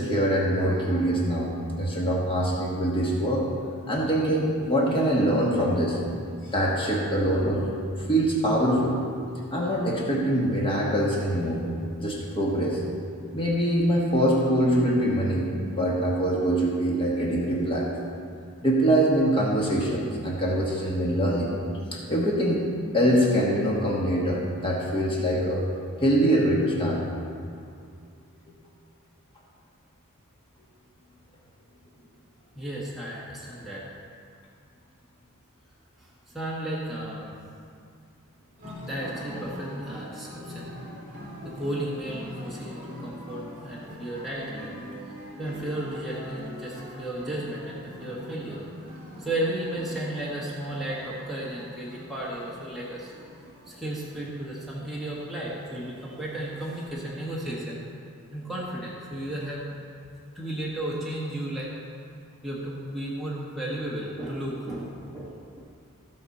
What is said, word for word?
Scared and more curious now. Instead of asking, will this work? I'm thinking, what can I learn from this? That shift alone feels powerful. I'm not expecting miracles anymore, just progress. Maybe my first goal shouldn't be money, but my first goal should be like getting replies. Replies mean conversations, and conversations mean learning. Everything else can, you know, come later. That feels like a healthier way to start. Yes, I understand that. So I'm like, uh, that actually perfect uh, description. The goal email forces you to comfort and fear directly. When fear of rejection, just the fear of judgment and the fear of failure. So every email stands like a small act of courage and crazy part is also like a s- skill spread to the some area of life. So you become better in communication, negotiation, and confidence. So you either have to be later or change you like you have to be more valuable to look.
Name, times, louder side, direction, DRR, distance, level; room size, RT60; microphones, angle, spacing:
voice 1, 0.0-3.4 3.9-6.0 6.5-7.6 8.0-9.0 9.5-11.6 12.0-12.8 13.3-15.5 15.7-17.9 18.6-21.5 21.9-22.6 22.9-25.6 26.0-27.0, right 1 dB, 25° left, -4 dB, 1.3 m, -24 dB
voice 2, 32.6-33.9 36.3-37.3 38.8-40.8 41.4-48.6 49.2-53.1 53.7-57.8 58.3-59.6 60.3-61.7 62.4-65.6, right 1 dB, ahead, -7 dB, 1.3 m, -34 dB
vhs artifacts, 38.6-56.9, equal, 35° right, 2.4 m, -43 dB
15.5 x 5.2 x 4.2 m, 2.4 s
head